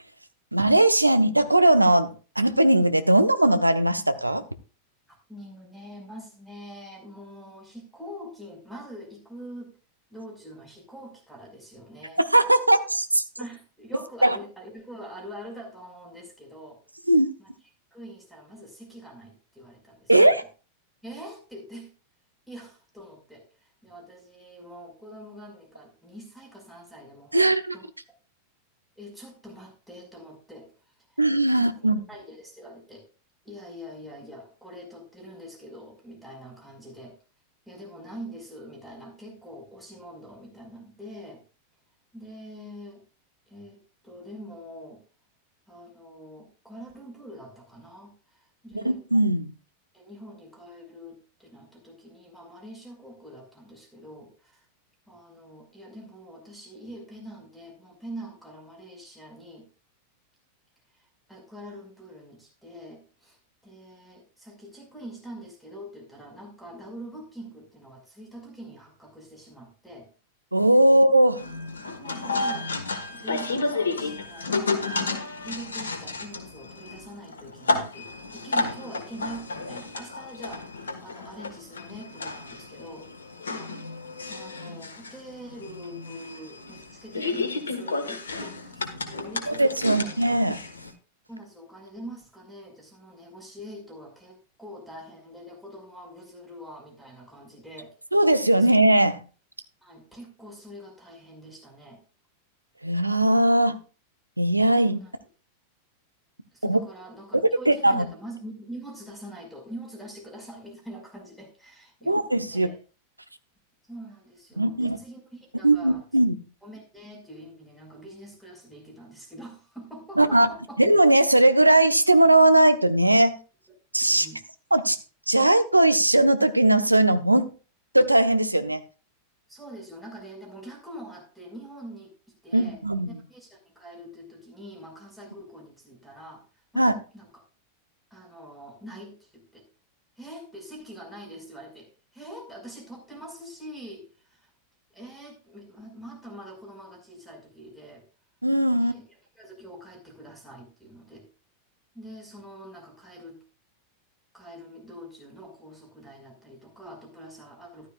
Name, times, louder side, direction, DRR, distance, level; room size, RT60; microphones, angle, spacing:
voice 1, 0.5-2.1 2.4-4.4 12.3-13.2 14.2-14.4 17.1-17.3 20.1-20.4 27.3-27.7 31.2-32.0 48.7-49.5 70.5-71.4 89.5-90.6 98.1-99.2 102.8-103.8 104.4-105.0 106.6-106.8 107.7-108.1 112.1-112.7 114.6-115.0 115.6-116.4 120.2-120.5 120.8-123.4 123.9-124.3 124.7-125.0 125.3-127.5 127.9-128.8 132.5-133.1 136.8-136.9 148.4-148.9, right 1 dB, 85° right, 11 dB, 0.8 m, -19 dB
voice 2, 5.1-9.7 10.1-12.2 13.4-16.8 17.4-17.5 17.9-20.4 21.0-21.9 22.5-27.8 29.0-30.7 31.1-31.2 31.5-33.1 33.4-37.2 37.7-41.4 42.1-43.0 43.5-45.0 45.7-49.0 49.9-54.7 55.1-59.7 60.9-70.1 70.9-71.0 72.0-72.7 73.1-83.8 84.3-90.5 91.3-97.9 98.6-98.7 99.8-102.0 104.8-105.1 106.5-112.2 112.5-112.8 113.9-116.0 116.6-120.8 124.1-124.4 129.5-132.1 132.4-136.4 136.7-137.5 138.1-139.7 140.2-144.5 144.9-148.0 148.8-151.3 151.9-153.4 154.3-157.9, equal, ahead, -1 dB, 5.6 m, -44 dB
sound 1, 71.4-90.9, left 3 dB, 70° left, 1.6 m, -32 dB
14.0 x 12.0 x 2.5 m, 0.35 s
figure-of-eight pair, 90°, 0 cm